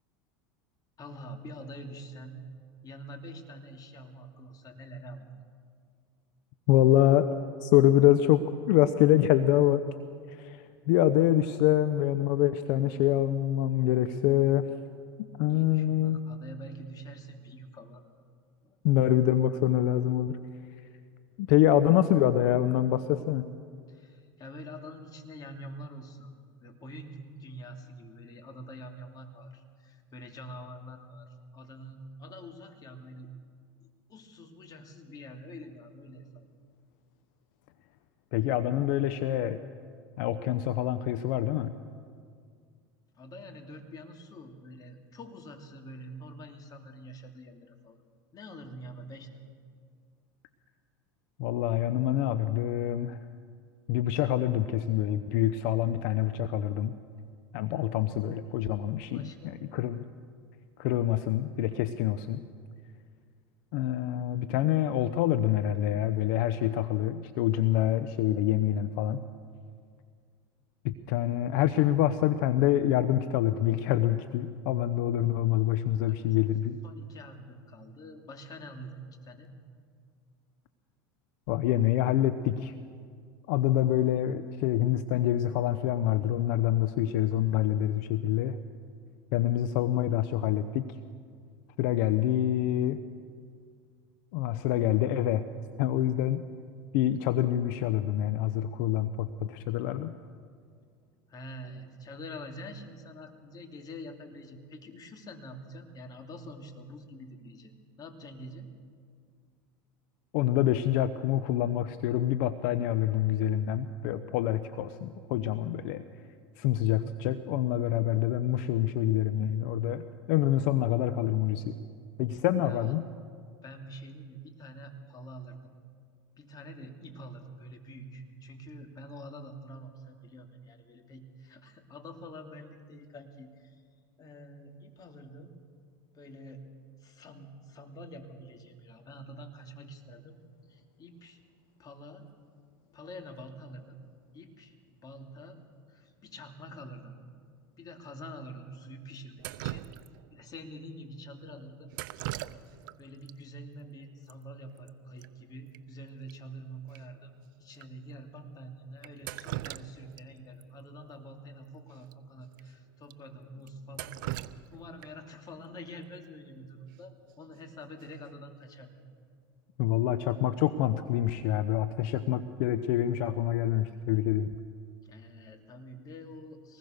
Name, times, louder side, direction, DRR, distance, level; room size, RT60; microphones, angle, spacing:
voice 1, 1.0-2.4 2.8-5.3 15.5-18.0 18.6-18.8 23.9-26.3 26.6-33.3 33.8-36.5 43.1-48.0 48.3-49.3 59.1-59.7 76.0-76.2 76.8-79.5 101.0-107.7 108.0-108.7 122.6-122.9 123.6-125.7 126.4-133.8 134.2-135.5 136.1-136.6 137.0-140.4 140.7-141.4 141.8-142.3 142.9-144.0 144.3-145.6 145.9-147.1 147.8-149.9 150.3-152.0 153.0-168.9 175.0-176.8, equal, 35° left, 4 dB, 2.8 m, -46 dB
voice 2, 6.7-7.3 7.6-9.8 10.3-14.7 15.4-16.2 18.8-20.4 21.4-23.5 38.3-39.6 40.2-41.7 51.4-53.2 53.9-56.9 57.5-60.0 60.8-62.4 63.7-69.2 70.8-76.8 81.5-82.7 83.5-88.6 89.3-90.9 91.8-93.0 94.3-95.4 95.8-96.4 96.9-100.1 110.3-116.0 116.6-121.8 122.2-123.1 169.8-174.5, left 12 dB, 65° left, 11 dB, 0.8 m, -26 dB
Drip, 149.4-150.4 151.9-153.0 153.3-153.4 154.3-154.4 154.6-154.9 155.2-155.3 155.7-155.8 156.3-156.4 156.9-157.0 157.7-157.9 159.0-160.2 160.6-160.7 162.0-162.1 162.5-162.6 163.1-163.2 163.7-165.3 167.3-167.6 168.0-168.4, right 15 dB, 70° right, 0.6 m, -39 dB
24.0 x 20.0 x 6.6 m, 2.1 s
hypercardioid pair, 90°, 11 cm